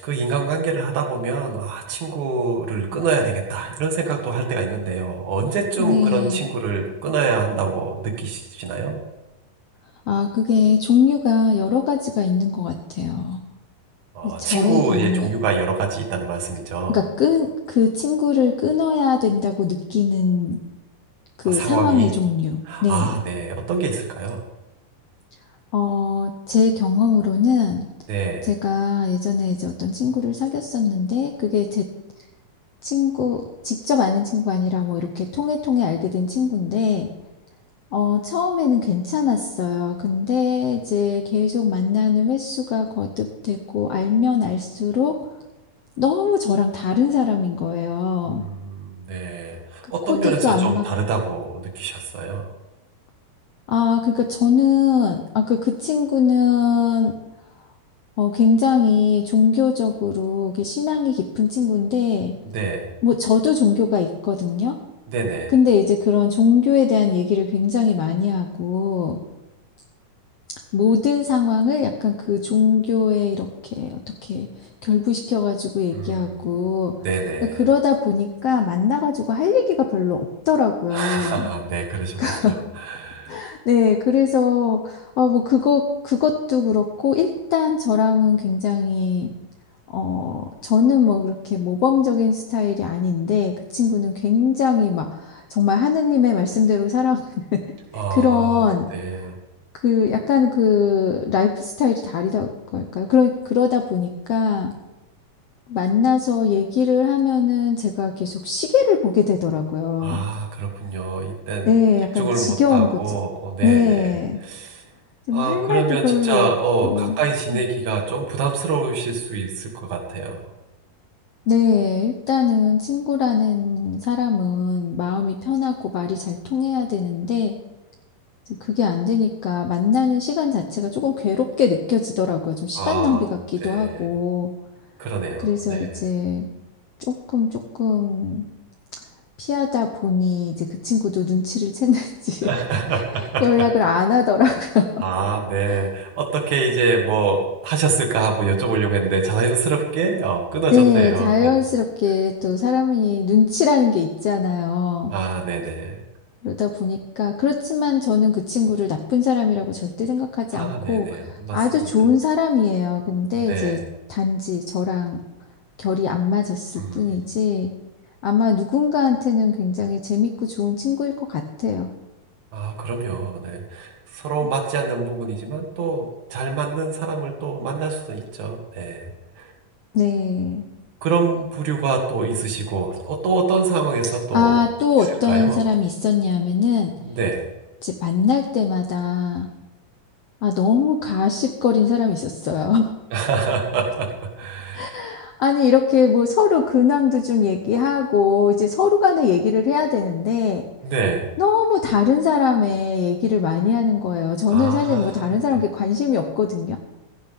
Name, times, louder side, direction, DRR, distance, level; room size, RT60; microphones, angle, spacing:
voice 1, 0.0-9.0 14.1-17.0 21.4-22.1 22.7-24.4 28.1-28.5 48.2-52.5 62.4-62.9 65.1-65.5 75.9-76.6 77.0-77.6 80.9-83.4 97.9-98.6 98.9-99.4 110.0-111.7 112.2-114.1 114.4-114.8 115.3-120.4 132.8-133.2 133.6-134.1 135.0-136.0 142.4-143.4 145.0-151.5 155.1-156.0 160.5-161.9 163.5-163.8 166.8-167.1 172.5-179.1 179.4-179.5 181.0-184.6 185.3-185.6 187.0-187.4 193.1-194.1 194.4-195.2 200.8-201.3 204.5-205.4, right 4 dB, 65° right, 0 dB, 2.9 m, -25 dB
voice 2, 5.8-6.5 10.1-13.4 14.2-15.3 16.9-20.6 21.4-23.1 25.7-27.8 28.4-31.9 32.8-37.1 37.9-45.2 46.0-48.4 50.1-50.8 53.7-57.1 58.2-62.3 63.0-64.7 65.5-69.2 70.7-73.5 73.8-74.0 74.3-76.9 77.6-81.5 82.2-82.6 83.3-89.3 89.9-97.7 98.1-98.9 99.1-99.3 99.7-104.7 105.7-110.2 111.7-113.0 113.6-114.4 115.3-116.5 116.8-117.2 117.5-117.6 121.5-127.5 128.6-134.5 135.4-136.5 137.1-138.5 139.4-142.5 143.4-144.9 145.7-145.9 150.7-155.1 156.4-163.8 164.1-165.2 165.8-167.7 168.2-171.9 179.9-180.6 184.3-186.9 187.8-189.5 190.4-192.9 194.7-200.6 201.4-206.8, left 7 dB, 80° left, 5 dB, 1.4 m, -20 dB
16.0 x 14.0 x 3.5 m, 1.0 s
omnidirectional pair, 3.9 m